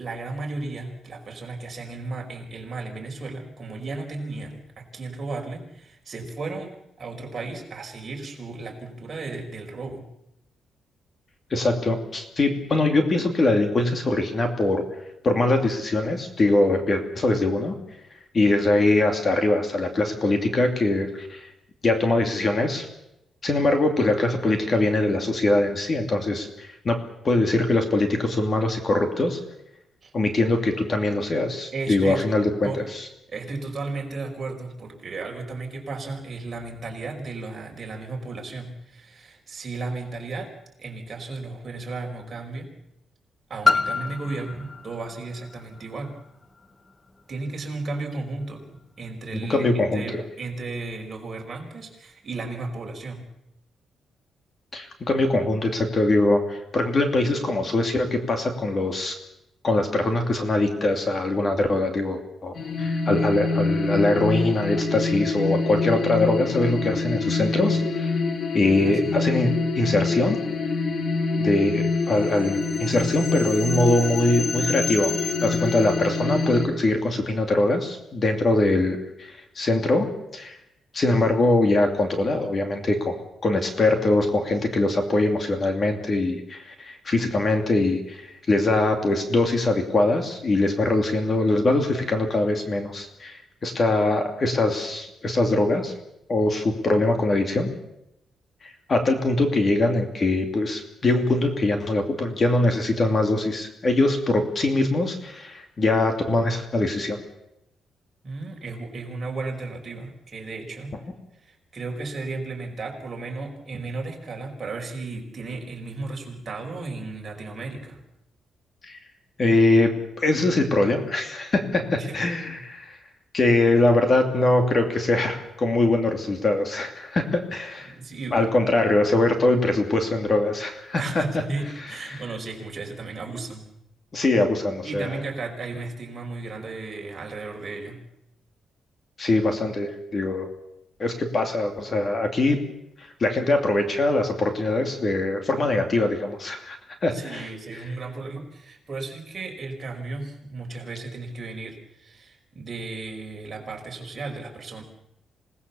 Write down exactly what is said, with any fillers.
la gran mayoría de las personas que hacían el mal, el mal en Venezuela, como ya no tenían a quién robarle, se fueron a otro país a seguir su, la cultura de- del robo. Exacto. Sí, bueno, yo pienso que la delincuencia se origina por, por malas decisiones, digo, empiezo desde uno, y desde ahí hasta arriba, hasta la clase política que ya toma decisiones. Sin embargo, pues la clase política viene de la sociedad en sí, entonces no puedes decir que los políticos son malos y corruptos, omitiendo que tú también lo seas, digo, a Estoy, final de to- cuentas. Estoy totalmente de acuerdo, porque algo también que pasa es la mentalidad de la, de la misma población. Si la mentalidad, en mi caso de los venezolanos, no cambia, aunque cambien de gobierno, todo va a seguir exactamente igual. Tiene que ser un cambio conjunto entre, Un cambio el, conjunto. entre, entre los gobernantes y la misma población. Un cambio conjunto, exacto, digo. Por ejemplo, en países como Suecia, ¿qué pasa con los, con las personas que son adictas a alguna droga, digo, al- al- al- a, la heroína, al éxtasis o a cualquier otra droga? ¿Sabes lo que hacen en sus centros? Eh, Así, hacen in- inserción de al, al- inserción, pero de un modo muy, muy creativo. Haz de cuenta, la persona puede seguir consumiendo drogas dentro del centro, sin embargo, ya controlado, obviamente con, con expertos, con gente que los apoya emocionalmente y físicamente y les da pues dosis adecuadas y les va reduciendo, les va dosificando cada vez menos esta, estas, estas drogas o su problema con la adicción, a tal punto que llegan en que pues llega un punto en que ya no la ocupan, ya no necesitan más dosis. Ellos por sí mismos ya toman esa decisión. mm, es, es una buena alternativa, que de hecho creo que se debería implementar por lo menos en menor escala para ver si tiene el mismo resultado en Latinoamérica. Eh, ese es el problema. Que la verdad no creo que sea con muy buenos resultados. Sí, Al contrario, se va a ir todo el presupuesto en drogas. sí. Bueno, sí, es que muchas veces también abusan. Sí, Y abusándose. también que acá hay un estigma muy grande alrededor de ello. Sí, bastante. Digo, es que pasa. O sea, aquí la gente aprovecha las oportunidades de forma negativa, digamos. Sí, sí, es un gran problema. Por eso es que el cambio muchas veces tiene que venir de la parte social de las personas.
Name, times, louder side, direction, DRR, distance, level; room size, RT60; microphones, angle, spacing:
voice 1, 0.0-10.0 30.0-30.1 31.7-32.3 32.6-32.8 33.3-42.7 43.5-46.2 47.3-48.6 49.0-53.3 68.8-69.2 108.2-111.0 111.4-118.0 122.0-122.3 127.8-128.5 130.9-133.7 134.8-138.0 147.1-154.8, right 3 dB, 30° right, 1 dB, 5.1 m, -34 dB
voice 2, 11.5-14.8 15.2-17.7 18.3-21.5 21.8-22.8 23.4-27.0 27.2-29.4 30.1-33.0 49.3-50.2 54.7-59.2 59.6-68.2 68.5-70.4 71.4-75.1 75.4-80.1 80.3-80.6 80.9-83.1 83.4-95.9 96.3-97.7 98.6-107.2 118.8-119.0 119.4-123.0 123.3-127.9 128.3-131.4 132.1-132.2 134.1-135.2 139.2-140.5 141.0-142.6 143.0-147.8, left 2 dB, 35° left, 5 dB, 2.7 m, -22 dB
Piano, 43.6-49.1 49.8-49.9, left 4 dB, 15° left, 0.9 m, -29 dB
sound 1, 62.5-76.7, left 4 dB, 50° left, 2.1 m, -26 dB
27.0 x 18.5 x 7.1 m, 0.85 s
cardioid pair, 135°, 0 cm